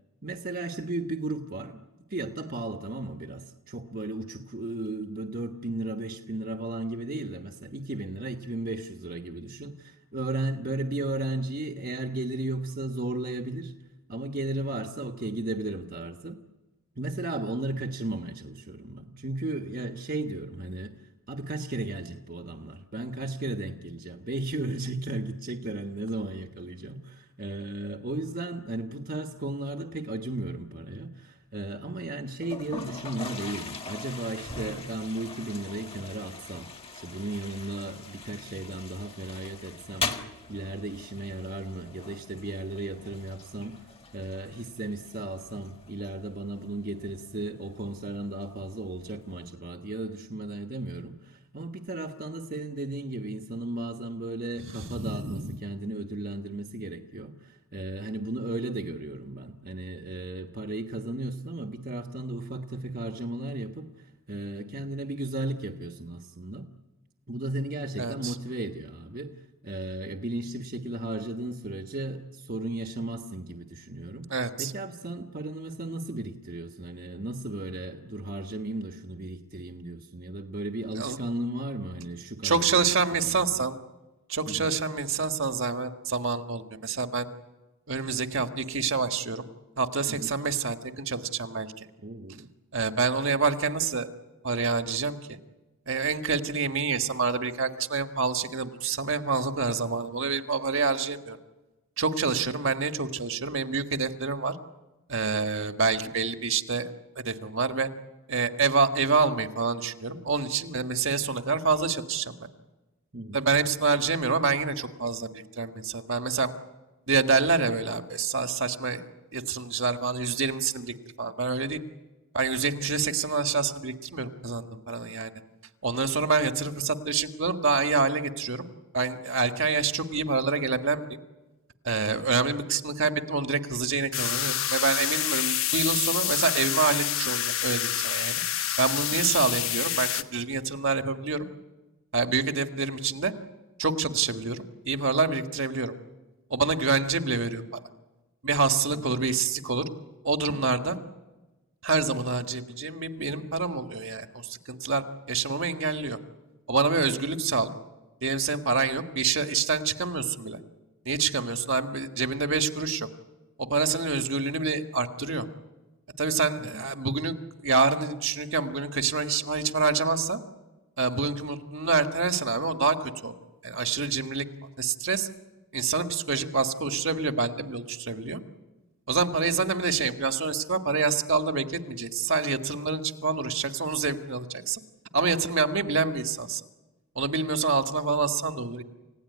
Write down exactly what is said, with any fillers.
Mesela işte büyük bir grup var. Fiyat da pahalı, tamam mı biraz? Çok böyle uçuk, e, dört bin lira beş bin lira falan gibi değil de mesela iki bin lira iki bin beş yüz lira gibi düşün. Öğren, böyle bir öğrenciyi eğer geliri yoksa zorlayabilir ama geliri varsa okey gidebilirim tarzı. Mesela abi onları kaçırmamaya çalışıyorum ben. Çünkü ya şey diyorum hani abi kaç kere gelecek bu adamlar? Ben kaç kere denk geleceğim? Belki ölecekler gidecekler, hani ne zaman yakalayacağım? Ee, o yüzden hani bu tarz konularda pek acımıyorum paraya. Ee, ama yani şey diye düşünmüyor değilim. Acaba işte ben bu iki bin lirayı kenara atsam, işte bunun yanında birkaç şeyden daha feragat etsem, ileride işime yarar mı? Ya da işte bir yerlere yatırım yapsam, e, hisse misse alsam, ileride bana bunun getirisi o konserden daha fazla olacak mı acaba diye de düşünmeden edemiyorum. Ama bir taraftan da senin dediğin gibi insanın bazen böyle kafa dağıtması, kendini ödüllendirmesi gerekiyor. Ee, hani bunu öyle de görüyorum ben. Hani e, parayı kazanıyorsun ama bir taraftan da ufak tefek harcamalar yapıp e, kendine bir güzellik yapıyorsun aslında. Bu da seni gerçekten Evet. motive ediyor abi. Ee, bilinçli bir şekilde harcadığın sürece sorun yaşamazsın gibi düşünüyorum. Evet. Peki abi sen paranı mesela nasıl biriktiriyorsun? Hani nasıl böyle dur harcamayayım da şunu biriktireyim diyorsun? Ya da böyle bir alışkanlığın var mı? Hani şu Çok kadar çalışan bir biriktireyim. insansan, Hı çok hı. çalışan bir insansan zaten zamanın olmuyor. Mesela ben önümüzdeki hafta iki işe başlıyorum. Haftada Hı hı. seksen beş saate yakın çalışacağım belki. Oo. Ee, ben onu yaparken nasıl parayı harcayacağım ki? Ee, en kaliteli yemeği yesem, arada bir iki arkadaşımla en pahalı şekilde buluşsam en fazla bu kadar zamanım oluyor. Benim o parayı harcayamıyorum. Çok çalışıyorum. Ben niye çok çalışıyorum? Benim büyük hedeflerim var. Ee, belki belli bir işte hedefim var ve e, ev, al- evi almayı falan düşünüyorum. Onun için ben sene sonuna kadar fazla çalışacağım ben. Hı hı. Tabii ben hepsini harcayamıyorum ama ben yine çok fazla biriktiren bir insanım. Ben mesela diye derler ya böyle abi sa- saçma yatırımcılar falan yüzde yirmisini biriktir falan. Ben öyle değil. Ben yüzde yetmiş yüzde seksenin aşağısını biriktirmiyorum kazandığım paranın yani. Ondan sonra ben yatırım fırsatları için kullanıp daha iyi hale getiriyorum. Ben erken yaşta çok iyi paralara gelebilen biriyim. Ee, önemli bir kısmını kaybettim, onu direkt hızlıca yine kazanıyorum. Ve ben eminim bu yılın sonu mesela evime halletmiş olacağım. Öyle diyeyim sana yani. Ben bunu niye sağlayayım diyorum. Ben çok düzgün yatırımlar yapabiliyorum. Yani büyük hedeflerim için de çok çalışabiliyorum. İyi paralar biriktirebiliyorum. O bana güvence bile veriyor bana. Bir hastalık olur, bir işsizlik olur. O durumlarda her zaman harcayabileceğim bir benim param oluyor yani. O sıkıntılar yaşamamı engelliyor. O bana bir özgürlük sağlıyor. Diyelim senin paran yok, bir işe, işten çıkamıyorsun bile. Niye çıkamıyorsun abi? Cebinde beş kuruş yok. O para senin özgürlüğünü bile arttırıyor. E tabii sen e, bugünü, yarını düşünürken bugünü kaçırmak için hiç para harcamazsan, e, bugünkü mutluluğunu ertelersen abi o daha kötü olur. Yani aşırı cimrilik ve stres insanın psikolojik baskı oluşturabiliyor. Bende bile oluşturabiliyor. O zaman parayı zaten bir de şey enflasyon riski var. Parayı yastık altında bekletmeyeceksin. Sadece yatırımların için falan uğraşacaksın. Onun zevkini alacaksın. Ama yatırım yapmayı bilen bir insansın. Onu bilmiyorsan altına falan atsan da olur.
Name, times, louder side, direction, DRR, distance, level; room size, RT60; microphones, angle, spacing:
voice 1, 0.2-1.8 2.1-13.7 14.1-16.4 17.0-21.0 21.3-43.8 44.1-66.7 67.3-69.3 69.6-74.3 74.6-82.9 83.2-83.7 84.5-84.8 90.1-90.4 92.0-92.5 113.1-113.5 148.9-149.0 166.6-166.8, right 2 dB, 40° right, 5 dB, 1.3 m, -35 dB
Toilet flush, 32.4-49.4, left 4 dB, 25° left, 1.6 m, -41 dB
voice 2, 54.6-55.6 68.0-68.4 74.3-74.7 80.9-81.2 82.4-83.8 84.3-87.3 87.9-89.5 89.8-91.8 92.7-94.1 94.4-95.2 95.9-101.4 102.0-104.5 105.1-106.9 107.2-107.9 108.3-112.3 113.3-116.5 117.1-119.0 119.3-121.8 122.3-125.3 125.8-128.7 128.9-131.2 131.8-141.5 142.1-143.3 143.8-144.6 144.8-145.9 146.5-147.6 148.4-149.8 150.2-151.0 151.8-156.2 156.7-157.7 158.2-160.6 161.0-163.1 163.6-165.5 166.2-170.4 171.0-173.0 173.2-173.3 173.6-174.5 174.8-175.3 175.7-178.4 179.1-184.8 185.1-186.6 187.1-188.8, right 4 dB, 60° right, 7 dB, 1.6 m, -27 dB
sound 1, 134.1-140.2, left 12 dB, 65° left, 1.1 m, -28 dB
29.0 x 17.0 x 9.6 m, 1.1 s
head